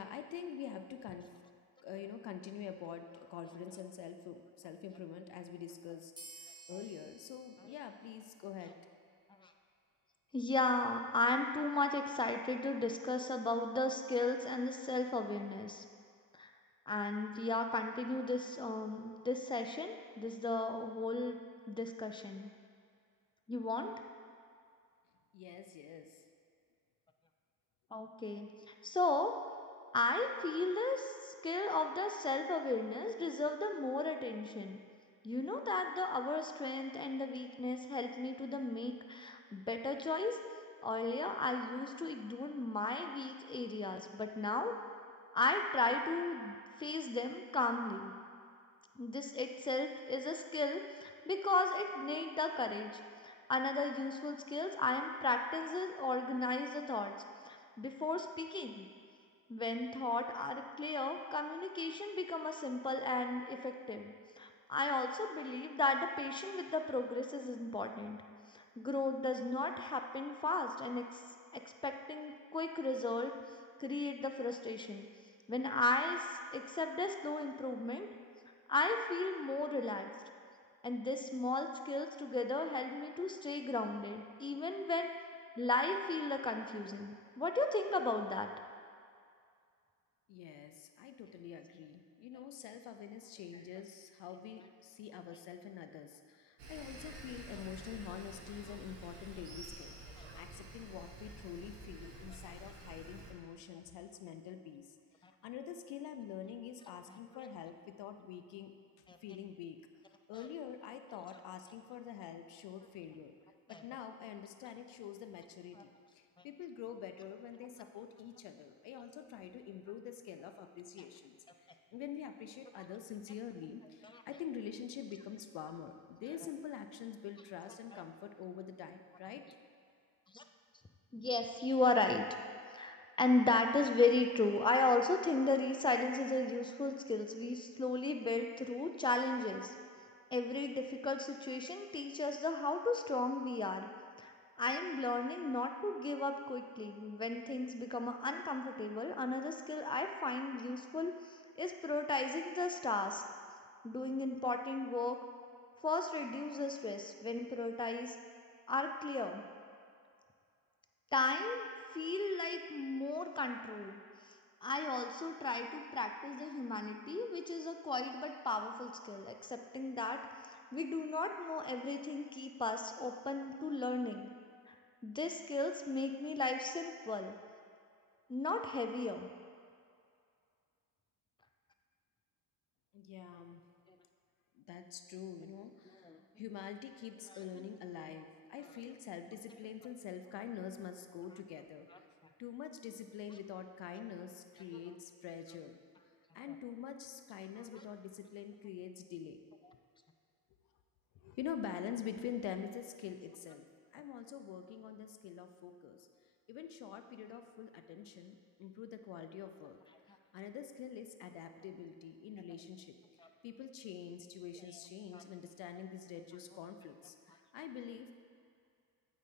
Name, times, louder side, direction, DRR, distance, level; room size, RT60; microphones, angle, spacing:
voice 1, 0.0-1.4 1.8-8.7 25.3-26.2 90.3-99.9 100.3-104.9 105.4-108.7 109.2-109.8 110.3-113.3 113.7-121.4 121.9-129.5 182.9-183.6 184.5-186.1 186.4-191.9 192.4-195.8 196.3-199.4 201.2-203.7 203.9-206.1 206.5-209.8 210.3-213.0 213.4-218.1, left 9 dB, 75° left, 8 dB, 0.6 m, -46 dB
sound 1, 6.2-9.2, right 2 dB, 10° right, 1.3 m, -56 dB
voice 2, 10.3-15.8 16.3-16.5 16.9-21.4 21.7-22.5 23.5-23.9 27.9-29.3 29.9-34.8 35.2-40.4 40.8-44.7 45.3-48.1 49.0-57.1 57.4-58.9 59.5-68.2 68.5-71.2 71.5-73.3 73.8-75.1 75.5-78.1 78.7-80.1 80.8-85.1 85.6-88.5 100.2-100.3 109.1-109.2 113.7-113.8 130.3-130.4 131.1-132.3 132.7-139.7 140.3-143.9 144.2-151.1 151.6-153.2 153.8-155.2 155.8-158.2 158.7-159.4 161.1-161.7 161.9-164.0 164.6-170.2 170.7-174.3 174.7-174.8 175.0-177.4 178.3-179.3 186.0-186.2 197.6-197.7 215.1-215.2, left 3 dB, 10° left, 6 dB, 0.4 m, -35 dB
Sawing, 96.6-103.3, right 2 dB, 80° right, 1.4 m, -50 dB
8.3 x 5.0 x 4.2 m, 2.3 s
cardioid pair, 95°, 42 cm